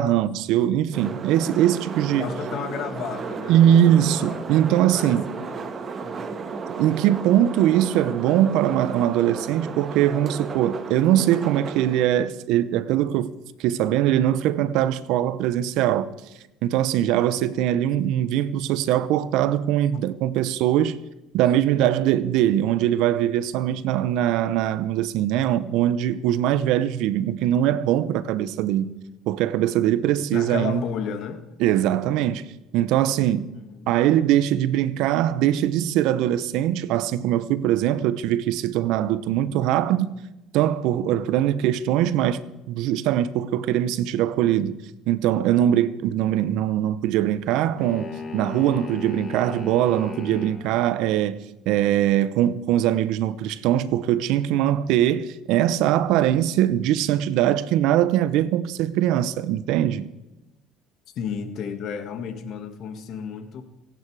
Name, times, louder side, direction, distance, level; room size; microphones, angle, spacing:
voice 1, 0.0-2.2 3.5-5.3 6.8-13.3 13.6-16.1 16.6-21.0 21.3-29.0 29.3-30.8 31.6-32.4 32.7-33.5 33.9-40.1 40.5-42.4 42.7-44.8 45.1-51.4 51.7-60.1, right 11 dB, 75° right, 0.8 m, -21 dB
sound 1, 0.9-12.0, right 5 dB, 40° right, 1.4 m, -34 dB
voice 2, 2.1-4.5 4.9-5.7 6.0-6.3 19.9-20.0 30.3-31.5 33.5-34.0 61.2-63.6, left 6 dB, 60° left, 1.8 m, -33 dB
sound 2, 47.8-50.6, left 5 dB, 35° left, 4.7 m, -35 dB
25.0 x 9.2 x 4.8 m
supercardioid pair, 95°, 0 cm